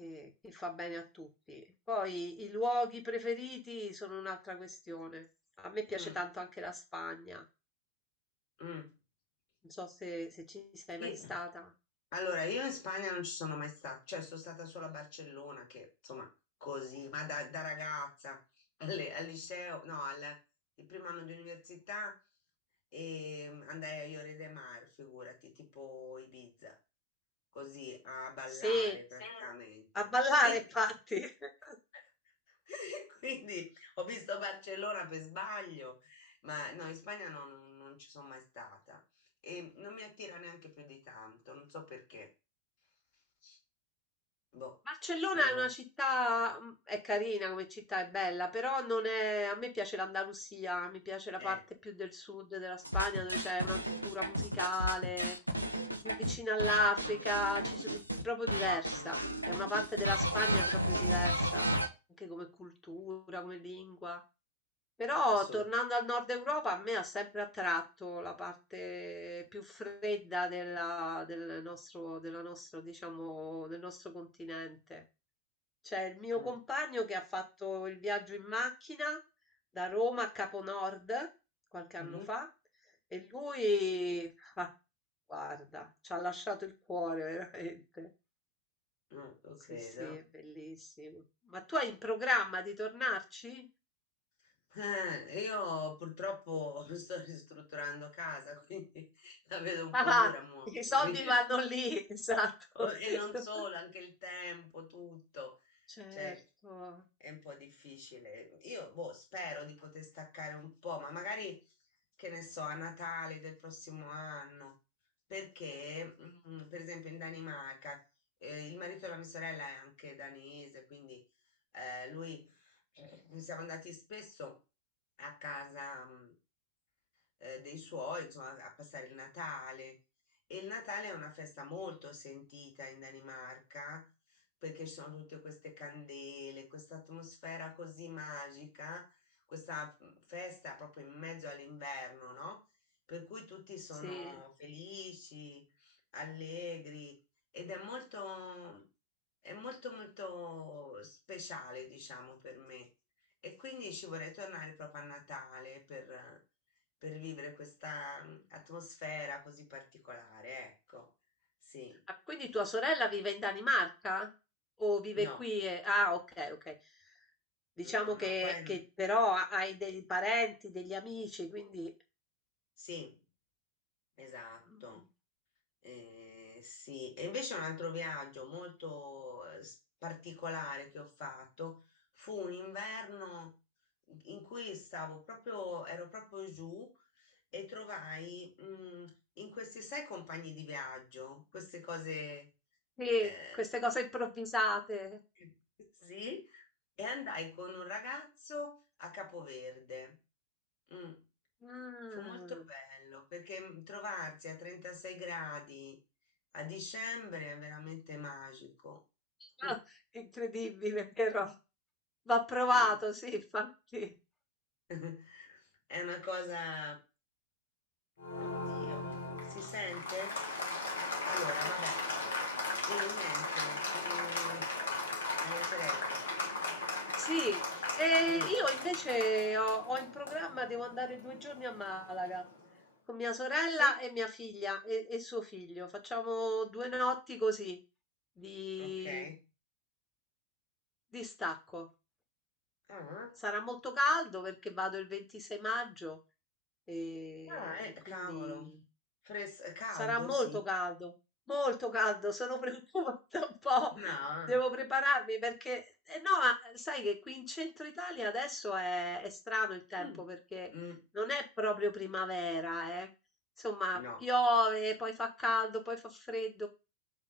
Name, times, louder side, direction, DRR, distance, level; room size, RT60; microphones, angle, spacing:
voice 1, 0.0-5.2 5.6-7.4 9.8-11.7 28.6-29.0 29.9-31.8 44.9-51.6 51.8-55.4 56.0-61.7 62.2-64.2 65.0-75.0 75.8-79.2 79.7-81.3 81.7-82.5 83.1-84.7 85.3-88.1 89.7-93.7 99.9-100.3 100.7-102.5 102.8-103.6 106.0-106.3 106.6-107.0 144.0-144.4 162.3-164.3 164.8-166.7 167.8-171.9 174.7-175.0 193.0-195.2 201.6-202.6 209.4-209.8 210.1-211.5 212.3-214.1 227.2-232.4 233.1-237.8 238.4-239.3 241.1-241.9 243.4-246.2 246.9-247.7 248.1-248.8 250.0-251.1 251.5-254.1 254.5-260.7 261.1-263.1 263.6-266.7, left 1 dB, 15° left, 5 dB, 1.6 m, -35 dB
voice 2, 8.6-8.9 11.0-11.3 12.1-16.3 16.6-18.4 18.8-20.4 20.8-22.1 22.9-26.7 27.5-29.9 30.4-30.6 31.9-32.0 32.7-39.0 39.4-42.3 43.4-43.6 44.5-44.8 45.3-45.6 51.4-51.6 65.3-65.6 76.3-76.5 82.0-82.3 89.1-90.2 94.7-101.3 102.8-105.6 106.1-106.4 107.2-111.6 112.2-114.7 115.3-118.0 118.4-121.2 121.7-124.6 125.2-126.3 127.4-129.9 130.5-134.1 134.6-139.1 139.5-142.6 143.1-147.2 147.5-148.8 149.4-152.9 153.4-156.4 157.0-161.1 161.7-162.0 165.1-165.4 167.8-168.8 172.8-173.2 174.2-175.0 175.8-179.7 180.0-181.8 182.2-183.5 184.1-186.9 187.5-192.5 193.2-193.6 195.4-195.5 196.0-196.7 197.0-200.2 200.9-201.2 202.1-202.4 202.7-206.0 206.5-209.0 209.6-209.8 212.7-212.9 214.9-217.0 218.4-219.2 219.5-220.3 221.2-222.0 222.9-224.7 225.4-226.2 228.3-228.5 233.8-233.9 238.8-239.4 242.9-243.4 247.4-248.7 249.2-250.6 253.9-254.5 260.0-260.2 260.7-261.0 263.9-264.2, left 4 dB, 45° left, 1 dB, 2.6 m, -43 dB
sound 1, 52.9-58.2 58.5-61.9, equal, 90° left, 0.7 m, -33 dB
Applause, 218.2-232.6, left 3 dB, 65° left, 1.5 m, -37 dB
7.4 x 3.0 x 5.3 m, 0.27 s
figure-of-eight pair, 90°, 0 cm